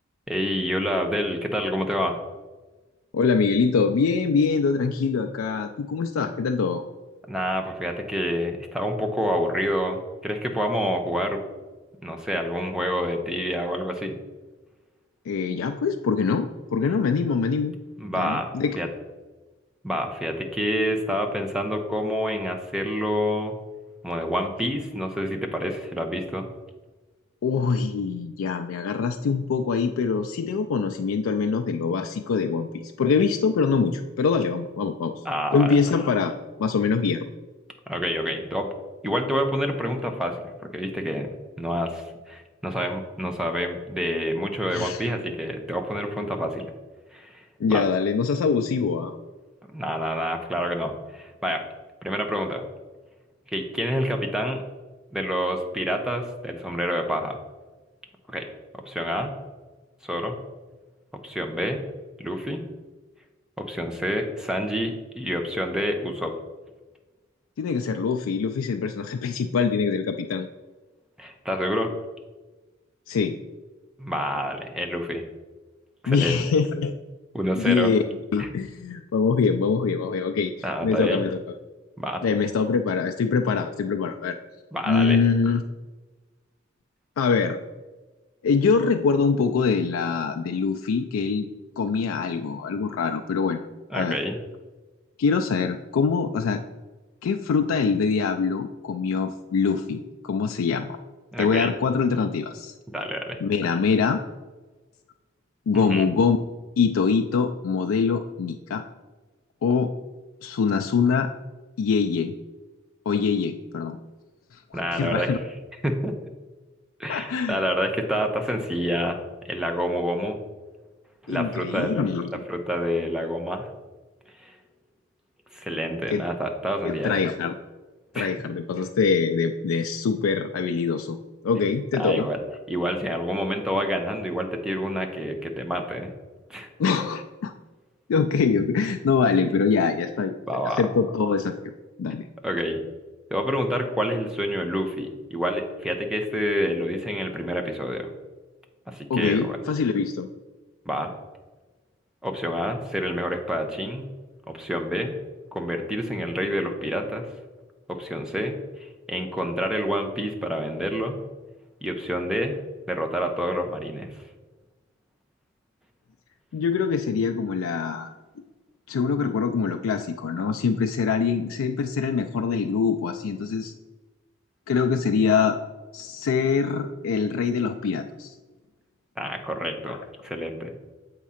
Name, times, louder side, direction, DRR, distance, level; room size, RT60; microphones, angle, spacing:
voice 1, 0.3-2.2 7.3-11.4 12.0-14.2 18.0-18.9 19.8-23.6 24.0-26.5 35.2-35.8 37.9-38.7 39.0-40.4 40.7-46.7 47.1-47.4 47.7-47.8 49.7-51.6 52.0-52.6 53.5-54.6 55.1-57.4 58.3-58.5 58.8-59.3 60.0-60.4 61.2-61.8 62.2-62.7 63.6-66.3 71.2-71.9 74.0-75.2 76.0-76.4 77.3-77.9 78.4-78.5 80.6-81.2 82.0-82.2 84.7-85.2 93.9-94.4 101.3-101.8 102.9-103.4 105.7-106.1 114.7-115.3 115.8-116.1 117.0-119.2 119.5-120.4 121.3-122.1 122.5-123.7 124.4-124.6 125.5-127.1 128.1-128.3 131.9-132.4 132.7-136.1 136.5-136.7 140.5-140.9 142.4-142.8 143.3-148.1 148.9-149.6 150.9-151.1 152.2-154.1 154.5-155.1 155.5-157.3 157.9-158.5 158.8-161.2 161.8-162.6 162.9-164.1 179.2-180.7, equal, 5° right, 4 dB, 0.7 m, -28 dB
voice 2, 3.1-6.8 15.3-17.8 18.2-18.8 27.4-35.1 35.5-36.3 36.6-37.3 44.7-45.1 47.6-49.2 67.6-70.5 73.1-73.4 76.1-76.9 77.5-78.0 78.3-81.4 82.2-84.4 84.9-85.6 87.2-87.6 88.4-91.5 91.8-93.7 93.9-94.2 95.2-96.6 97.2-101.0 101.4-102.7 103.4-104.2 105.7-106.4 106.8-108.8 109.6-109.9 110.4-111.3 111.8-112.4 113.1-114.0 114.5-115.4 117.1-117.6 121.3-122.3 126.1-126.2 126.8-127.5 128.2-131.2 131.4-132.3 136.8-137.5 138.1-140.3 140.8-141.7 142.0-142.3 149.1-150.3 166.5-168.1 168.9-173.7 174.7-175.6 175.9-178.3 179.9-180.0, left 5 dB, 85° left, 6 dB, 0.4 m, -24 dB
7.2 x 3.7 x 5.7 m, 1.2 s
head